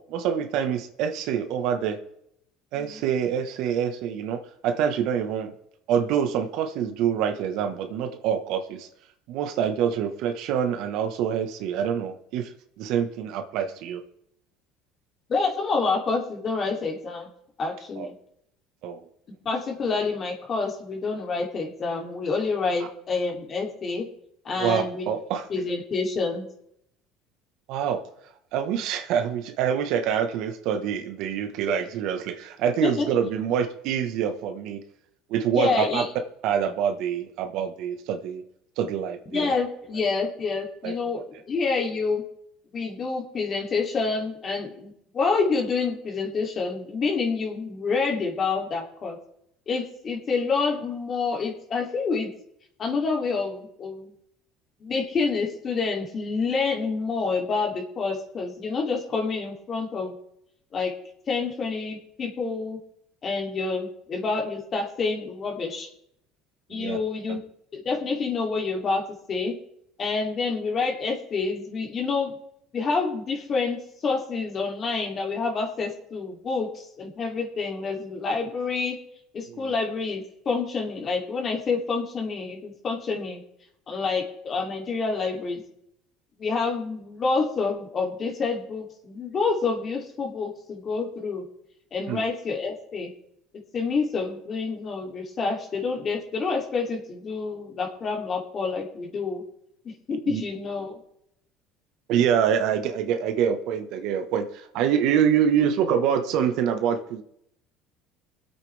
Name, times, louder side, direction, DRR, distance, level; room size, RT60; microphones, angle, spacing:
voice 1, 0.0-2.0 2.7-5.5 5.9-8.9 9.3-12.5 12.8-14.0 18.0-18.1 18.8-19.0 24.6-25.5 27.7-28.0 28.5-34.8 35.3-36.0 36.4-38.4 38.8-39.5 40.8-40.9 66.7-67.0 67.3-67.4 79.5-79.7 92.1-92.2 100.3-100.4 102.1-107.2, right 8 dB, 70° right, 7 dB, 1.3 m, -26 dB
voice 2, 15.3-17.3 17.6-18.1 19.4-24.1 24.4-25.1 25.5-26.4 32.8-33.1 35.5-36.1 39.3-42.2 42.7-49.2 49.7-52.3 52.8-54.1 54.8-60.1 60.7-60.9 61.3-62.8 63.2-65.9 66.7-67.4 67.7-69.0 69.3-69.5 70.0-72.4 72.7-79.0 79.3-83.4 83.9-85.6 86.4-91.4 91.9-93.1 93.7-99.4 99.8-101.0, left 4 dB, 35° left, 2 dB, 2.9 m, -28 dB
23.5 x 8.4 x 3.5 m, 0.75 s
cardioid pair, 120°, 0 cm